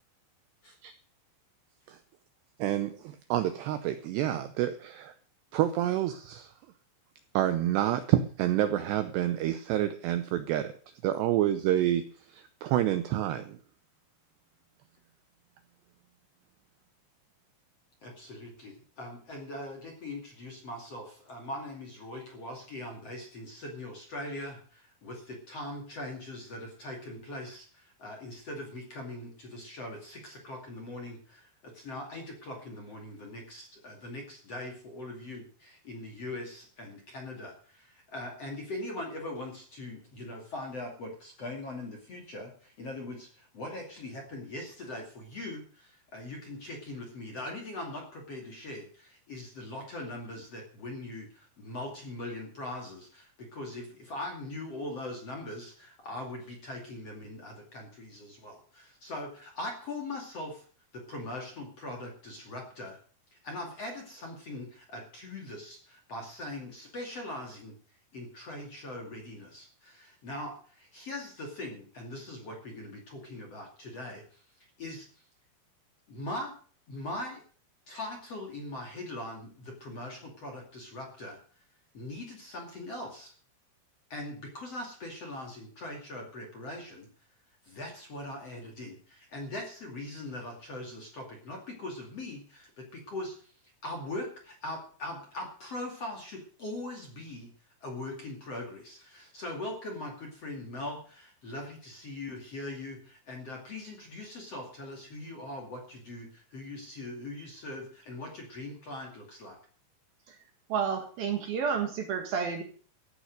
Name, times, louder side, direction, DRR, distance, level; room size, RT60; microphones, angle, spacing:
voice 1, 2.6-5.1 5.5-6.5 7.3-10.7 11.0-12.0 12.3-13.6, right 12 dB, 85° right, 10 dB, 2.4 m, -28 dB
voice 2, 18.0-60.6 60.9-63.0 63.3-67.7 68.1-74.4 74.8-75.1 76.1-76.5 76.9-77.4 77.9-81.4 81.9-83.3 84.1-87.1 87.6-93.5 93.8-97.5 97.8-109.6, left 1 dB, 40° left, 1 dB, 2.5 m, -41 dB
voice 3, 110.7-112.6, right 6 dB, 60° right, 5 dB, 3.0 m, -30 dB
14.5 x 9.9 x 6.5 m, 0.42 s
omnidirectional pair, 5.9 m